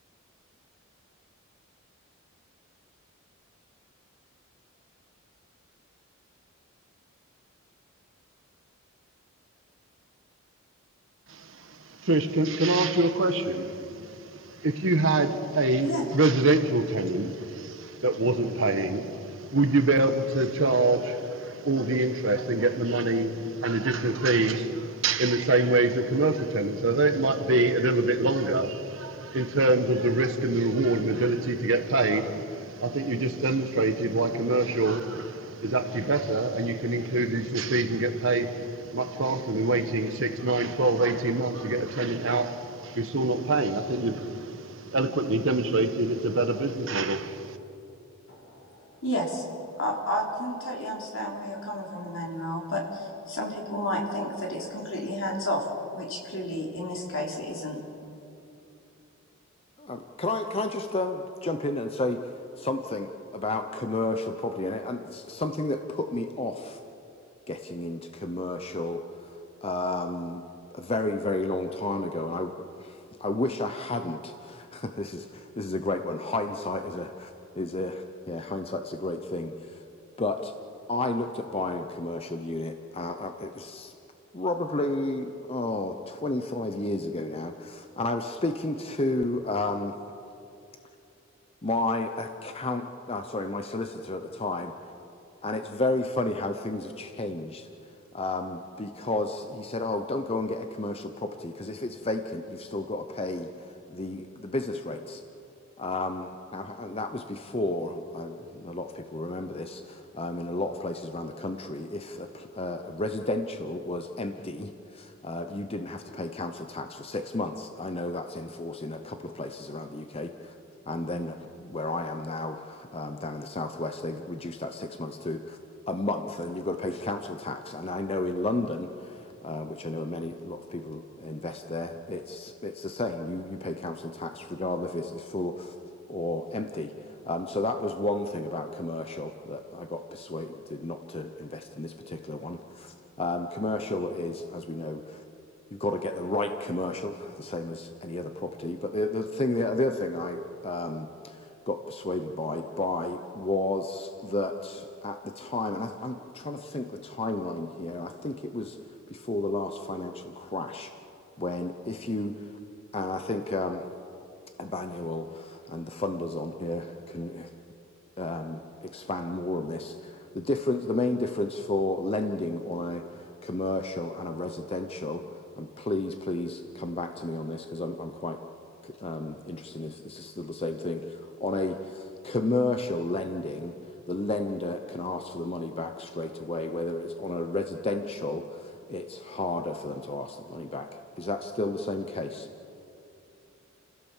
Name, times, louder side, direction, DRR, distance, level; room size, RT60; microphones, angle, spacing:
voice 1, 12.0-14.3 14.6-47.6, right 2 dB, 65° right, 9 dB, 1.3 m, -25 dB
voice 2, 48.3-55.6 55.9-57.8, left 1 dB, 75° left, 0 dB, 3.7 m, -31 dB
voice 3, 59.8-66.8 67.5-70.5 70.7-79.8 80.2-80.5 80.9-83.9 84.3-90.0 91.6-94.9 95.4-97.7 98.1-105.2 105.8-120.5 120.9-125.6 125.9-135.8 136.1-145.2 145.7-158.8 159.1-160.9 161.4-162.6 162.9-163.8 164.6-167.5 168.2-178.4 178.8-190.9 191.2-192.5, left 2 dB, 30° left, 7 dB, 0.8 m, -32 dB
30.0 x 16.5 x 7.3 m, 2.8 s
head